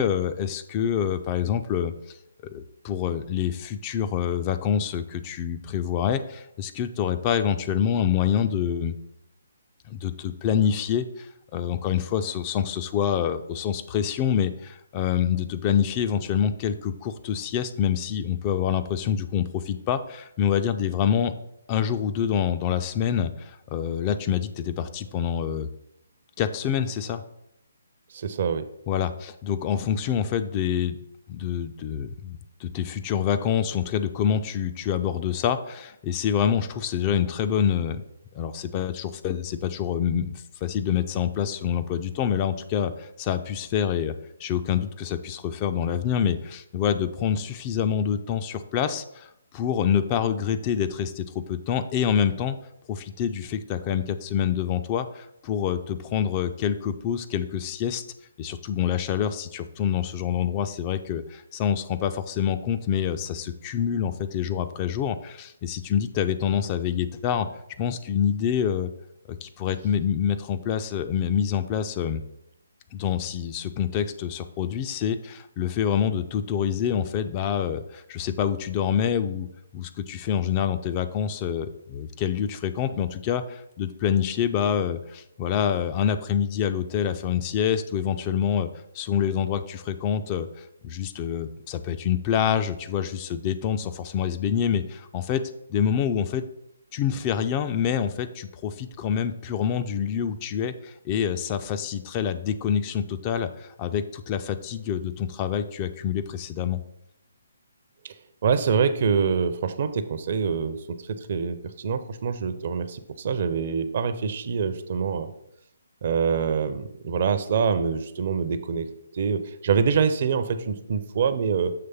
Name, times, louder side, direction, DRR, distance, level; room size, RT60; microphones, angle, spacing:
voice 1, 0.0-2.2 2.5-8.9 9.9-21.3 21.7-25.7 26.4-27.2 28.9-31.0 31.3-38.0 38.3-44.1 44.4-52.6 52.9-58.0 58.4-67.5 67.8-68.9 69.3-72.2 72.9-79.5 79.7-88.7 88.9-95.4 95.7-96.4 96.9-106.8, left 8 dB, 25° left, 9 dB, 0.4 m, -26 dB
voice 2, 28.1-28.7 108.0-108.1 108.4-115.3 116.0-118.9 119.1-121.7, right 6 dB, 45° right, 11 dB, 0.5 m, -25 dB
6.7 x 3.2 x 5.8 m, 0.79 s
figure-of-eight pair, 135°, 0 cm